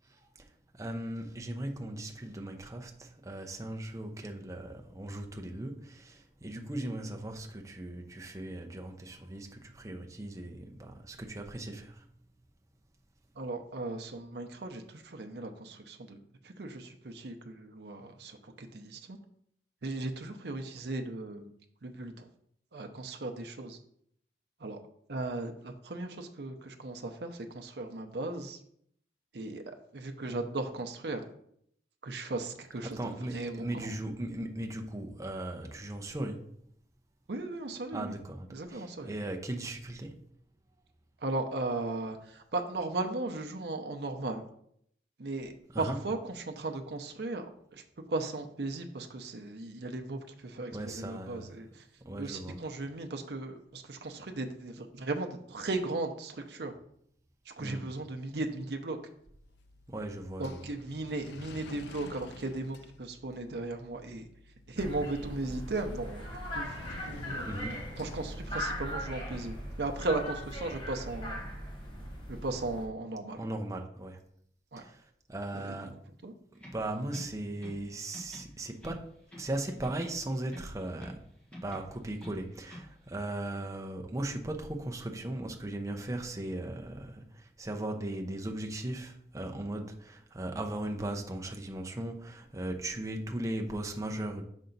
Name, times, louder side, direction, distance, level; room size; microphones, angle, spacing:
voice 1, 0.0-12.0 32.8-36.5 37.9-40.2 45.7-46.0 50.7-51.5 52.0-52.6 57.6-57.9 59.9-60.7 67.4-67.9 73.4-74.2 74.8-75.9 76.7-81.2 81.6-94.4, right 1 dB, 20° right, 0.7 m, -38 dB
voice 2, 13.4-16.2 16.4-19.2 19.8-21.5 21.8-22.3 22.7-23.8 24.6-24.8 25.1-28.6 29.3-31.2 32.0-33.9 37.3-38.1 38.5-39.1 41.2-44.4 45.2-47.5 47.7-47.8 48.1-51.9 52.2-56.7 57.5-59.0 60.4-64.3 64.7-66.8 67.1-67.4 68.0-71.5 72.3-73.4 74.7-74.8 75.5-75.7 76.2-76.3, right 2 dB, 65° right, 0.7 m, -37 dB
sound 1, 59.3-72.4, left 3 dB, 70° left, 0.4 m, -52 dB
sound 2, 64.8-72.9, equal, 30° left, 1.3 m, -39 dB
sound 3, 76.5-77.9 78.1-79.6 79.8-81.2 81.5-82.9, equal, 5° left, 1.4 m, -48 dB
5.7 x 5.3 x 3.9 m
head